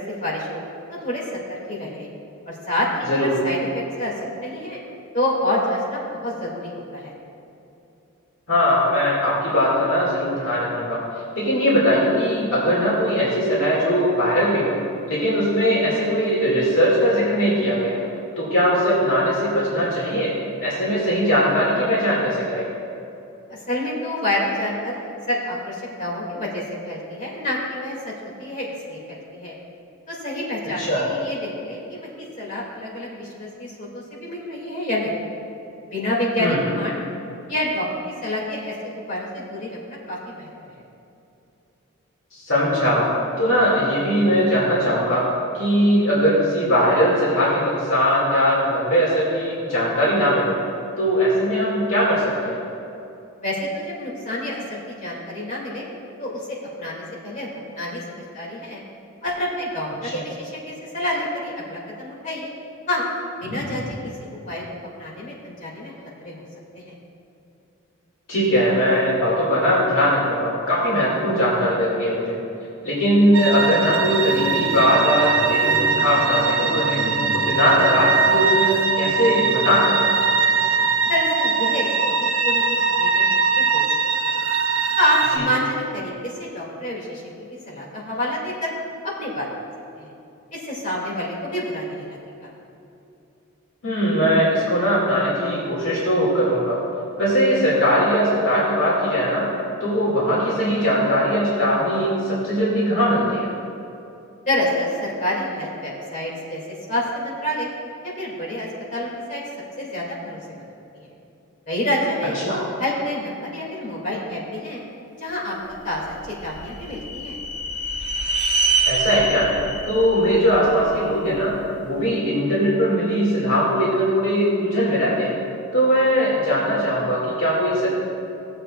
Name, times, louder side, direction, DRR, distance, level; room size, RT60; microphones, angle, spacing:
voice 1, 0.2-0.6 1.0-1.2 1.5-2.1 2.5-4.8 5.1-7.1 23.5-27.9 28.4-29.5 30.1-32.1 32.4-35.2 35.8-36.9 37.5-37.9 38.2-40.5 53.4-55.8 56.2-58.8 59.2-62.5 62.9-63.1 63.4-64.0 64.5-64.6 65.0-65.9 66.2-66.4 66.7-66.9 81.0-81.9 82.2-83.8 84.2-84.3 85.0-88.7 89.0-89.5 90.0-90.1 90.5-92.5 104.5-106.6 106.9-107.7 108.2-109.4 109.8-110.7 110.9-111.1 111.7-112.4 112.8-114.8 115.2-115.6 115.8-117.4, left 1 dB, 35° left, -6 dB, 2.5 m, -27 dB
voice 2, 8.5-11.0 11.3-14.8 15.1-18.0 18.4-22.7 30.8-31.0 36.4-36.6 42.3-50.6 51.0-52.6 60.0-60.1 63.5-63.7 68.3-72.4 72.8-80.1 85.3-85.4 93.8-96.8 97.2-103.5 112.4-112.6 118.8-119.5 119.9-125.3 125.7-127.9, equal, 65° left, -7 dB, 2.4 m, -20 dB
sound 1, 73.3-85.4, right 5 dB, 65° right, 0.5 m, -21 dB
sound 2, 116.1-121.3, right 3 dB, 25° right, 1.5 m, -25 dB
17.5 x 7.8 x 2.5 m, 2.8 s
head